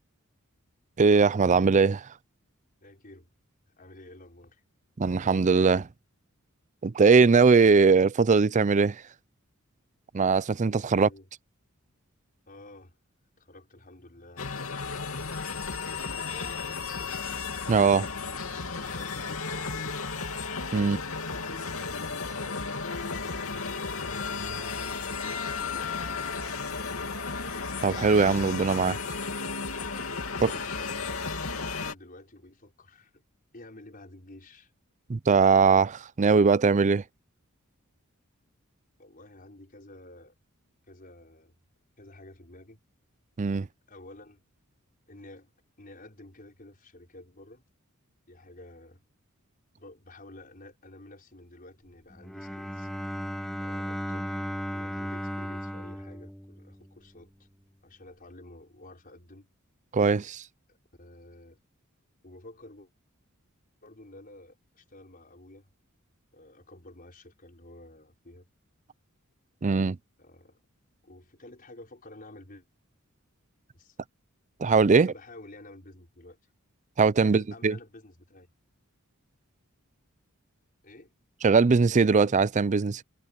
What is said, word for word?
ايه يا احمد عامل ايه؟ يا كيرو، عامل ايه؟ ايه الاخبار؟ انا الحمد لله. انت ايه ناوي الفترة دي تعمل ايه؟ انا سمعت إن انت والله اتخرجت. اه اتخرجت الحمد لله. اه. مم. طب حلو يا عم، ربنا معاك. فك- دلوقتي وبيفكر يعمل ايه بعد الجيش. انت ناوي بقى تعمل ايه؟ والله عندي كذا كذا كذا حاجه في دماغي. مم. اولا اني اني اقدم كده كده في شركات بره. دي حاجه ب- بحاول أنا- انمي نفسي من دلوقتي ان يبقى عندي سكيلز اكتر، يبقى عندي اكسبيرينس في اي حاجه، كل- اخد كورسات عشان اتعلم و- واعرف اقدم. كويس. أه وبفكر برضو ان انا اشتغل مع ابويا، اكبر معاه الشركه اللي هو فيها. مم. آه، وفي تالت حاجه بفكر ان أنا اعمل بيزنس. تحاول ايه؟ بحاول يعني اعمل بيزنس دلوقتي. تحاول تعمل بيزنس اعمل انا ايه؟ البيزنس بتاعي. ايه؟ شغال بيزنس ايه دلوقتي؟ عايز تعمل بيزنس ايه؟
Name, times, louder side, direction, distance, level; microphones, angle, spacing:
voice 1, 1.0-2.1 5.0-5.9 6.8-9.0 10.1-11.1 17.7-18.1 20.7-21.0 27.8-29.0 30.4-30.5 35.1-37.0 43.4-43.7 59.9-60.4 69.6-70.0 74.6-75.1 77.0-77.8 81.4-83.0, right 4 dB, 35° right, 0.5 m, -21 dB
voice 2, 2.8-3.3 3.8-4.6 10.7-11.3 12.5-13.0 13.4-14.9 15.8-17.2 18.2-20.0 20.8-23.0 23.7-27.1 30.3-33.2 33.5-34.7 39.0-40.3 40.9-41.5 42.0-42.8 43.9-44.4 45.1-45.5 45.8-47.6 48.3-49.0 49.8-52.9 53.6-54.3 54.7-57.5 57.8-59.5 60.7-61.6 62.2-62.9 63.8-65.7 66.3-68.5 70.2-70.6 71.0-72.7 73.7-74.0 74.9-76.4 77.2-78.5 80.8-81.1, left 1 dB, 40° left, 5.4 m, -50 dB
sound 1, 14.4-31.9, left 4 dB, 80° left, 2.9 m, -34 dB
Bowed string instrument, 52.1-57.1, equal, ahead, 1.8 m, -36 dB
head